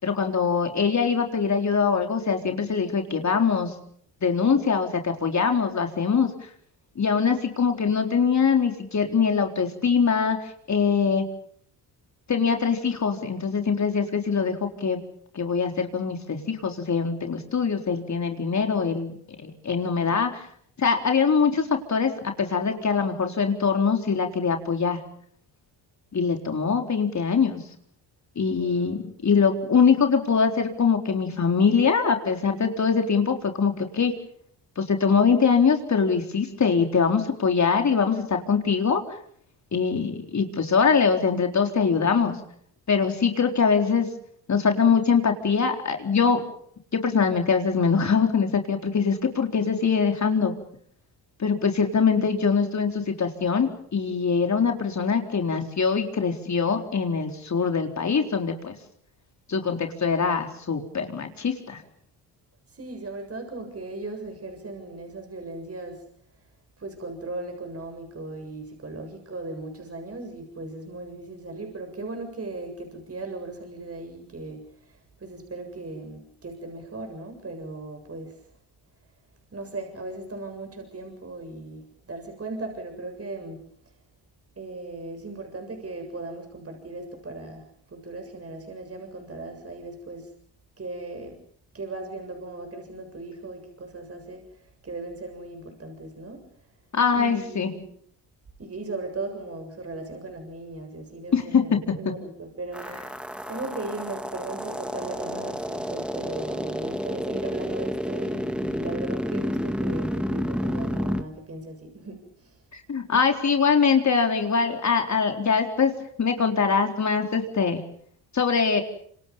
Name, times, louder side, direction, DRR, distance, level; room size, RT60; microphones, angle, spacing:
voice 1, 0.0-3.7 4.2-6.3 7.0-11.3 12.3-15.0 15.3-19.1 19.4-20.5 20.8-25.0 26.1-27.6 28.4-34.2 34.8-39.0 39.7-42.4 42.9-44.1 44.5-46.4 46.9-50.5 51.4-58.8 59.5-61.8 96.9-97.7 101.3-101.9 112.9-115.9 116.2-117.8 118.3-118.8, left 5 dB, 40° left, 4 dB, 4.1 m, -23 dB
voice 2, 28.5-29.0 62.7-66.0 66.8-78.4 79.5-83.6 84.6-90.3 90.8-91.4 91.7-96.5 97.1-97.9 98.6-112.6, right 2 dB, 35° right, 4 dB, 7.5 m, -37 dB
sound 1, 102.7-111.2, equal, ahead, 2.1 m, -30 dB
27.0 x 26.0 x 5.6 m, 0.63 s
cardioid pair, 85°, 42 cm